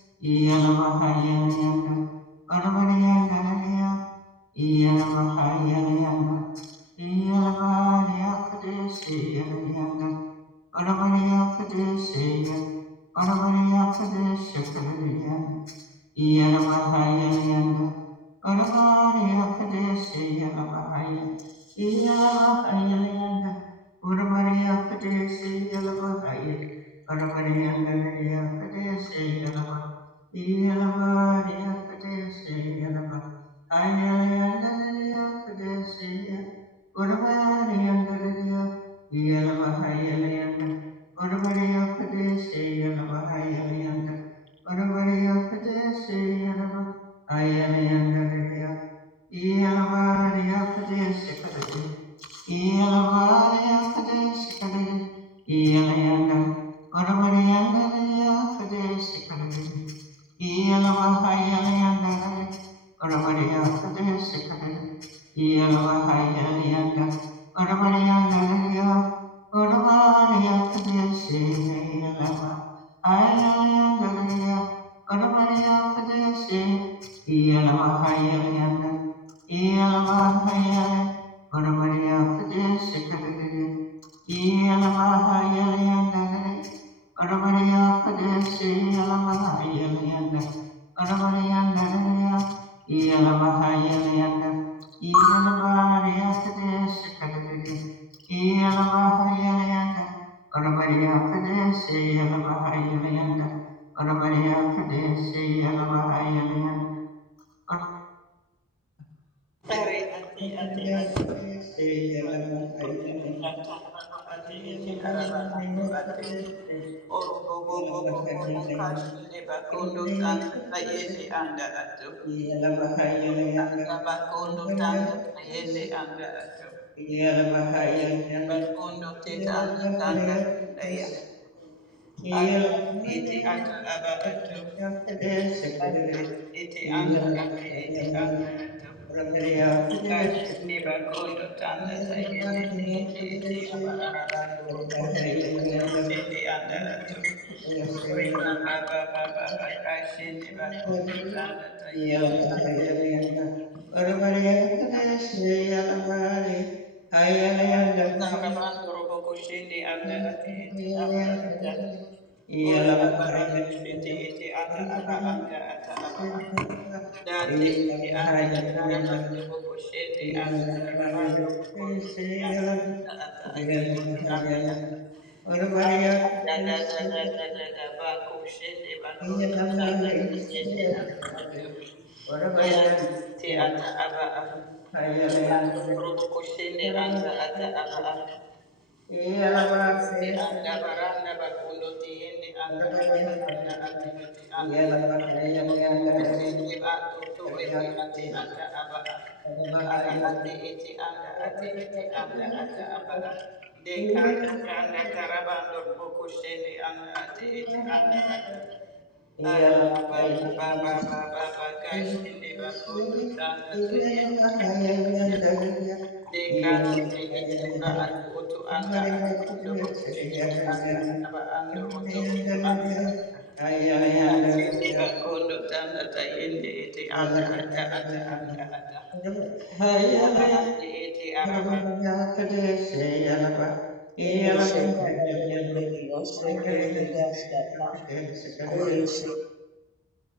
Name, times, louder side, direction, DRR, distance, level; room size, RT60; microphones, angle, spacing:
voice 1, 0.2-2.0 2.5-4.0 4.6-6.6 7.0-10.1 10.7-12.6 13.1-15.8 16.2-17.9 18.4-23.5 24.0-26.6 27.1-29.8 30.3-33.2 33.7-36.4 36.9-38.7 39.1-40.7 41.2-44.2 44.6-46.9 47.3-48.8 49.3-51.9 52.2-55.0 55.5-56.5 56.9-60.0 60.4-62.6 63.0-65.1 65.3-67.2 67.5-69.0 69.5-72.6 73.0-74.7 75.1-79.0 79.5-81.1 81.5-83.7 84.3-86.7 87.2-90.5 91.0-92.5 92.9-94.5 95.0-97.8 98.3-100.1 100.5-103.5 103.9-106.9 107.7-107.8 110.4-111.1 111.4-113.3 114.5-115.9 116.3-116.8 117.7-119.0 119.8-121.0 122.2-123.9 124.6-125.1 125.4-125.8 127.0-128.6 129.3-131.1 131.6-131.7 132.2-133.7 134.2-134.3 134.8-136.2 136.8-138.4 139.1-140.3 140.8-141.0 141.8-143.9 144.9-146.1 146.7-147.1 147.6-148.5 150.5-151.4 151.9-153.5 153.9-156.7 157.1-158.7 160.0-162.0 162.5-163.6 163.9-164.2 164.8-165.4 166.0-167.0 167.4-169.4 170.2-171.4 171.7-173.0 173.5-174.9 175.4-176.2 176.6-176.7 177.0-177.1 179.2-180.9 181.4-181.6 182.3-183.0 183.4-183.7 184.9-186.0 186.8-187.3 187.5-187.7 189.1-190.6 192.7-194.1 194.6-196.6 197.4-197.8 198.1-198.4 199.4-200.3 201.3-202.1 202.3-202.8 203.1-203.2 204.0-205.4 207.4-208.6 209.4-211.0 211.9-212.2 212.5-213.3 213.7-216.0 216.5-218.0 218.7-221.1 221.7-223.1 223.6-225.0 227.1-228.6 229.2-230.6 231.4-233.8 234.2-235.9 236.4-237.1 237.3-237.8 238.1-239.0, left 1 dB, 70° left, 0 dB, 7.6 m, -24 dB
voice 2, 109.6-111.3 111.5-111.7 112.2-112.3 112.8-112.9 113.4-122.2 123.2-126.7 127.7-127.9 128.5-130.4 130.8-131.2 132.3-132.8 133.0-134.7 135.8-136.3 136.5-139.1 139.4-139.5 140.1-152.2 152.5-152.9 154.9-155.0 157.6-161.8 162.6-163.5 163.8-166.7 167.1-172.6 173.1-174.8 175.2-175.5 175.8-180.1 180.5-182.3 182.6-182.9 183.4-184.6 184.8-184.9 185.3-188.4 189.5-194.8 195.2-195.3 196.1-197.9 198.2-199.3 199.9-203.4 203.9-208.6 209.4-214.2 214.6-214.7 215.3-215.4 216.3-219.3 219.7-221.1 221.3-223.4 224.3-229.1 230.2-231.8, equal, ahead, 3 dB, 7.1 m, -32 dB
voice 3, 234.2-238.0 238.7-239.4, left 2 dB, 15° right, 7 dB, 4.0 m, -29 dB
26.5 x 20.5 x 9.3 m, 1.0 s
head